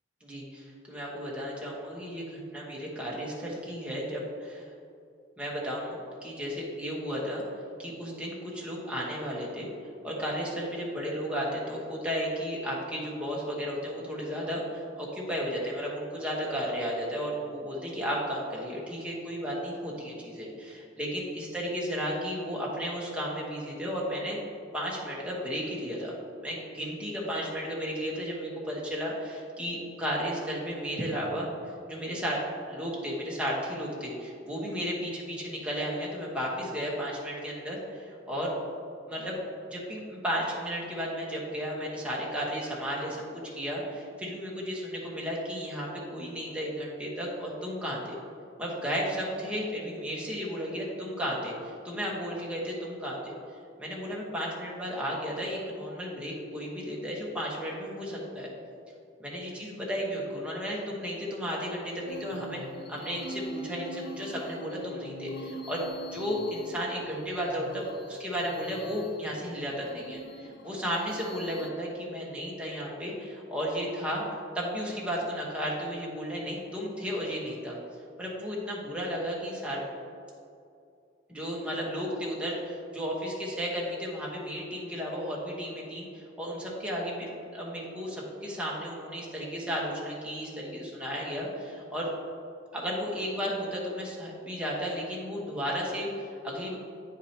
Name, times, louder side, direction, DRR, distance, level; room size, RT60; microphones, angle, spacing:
voice 1, 0.2-4.7 5.4-7.4 7.8-9.7 10.0-24.4 24.7-26.1 26.4-31.5 31.9-32.4 32.7-38.5 39.1-39.4 39.7-48.2 48.6-53.3 53.8-58.5 59.2-62.6 62.9-74.2 74.5-77.8 78.2-79.8 81.3-92.1 92.7-96.8, equal, 5° right, -5 dB, 1.1 m, -34 dB
sound 1, 62.1-71.7, left 1 dB, 55° left, 0.6 m, -43 dB
9.1 x 4.8 x 2.9 m, 2.5 s
head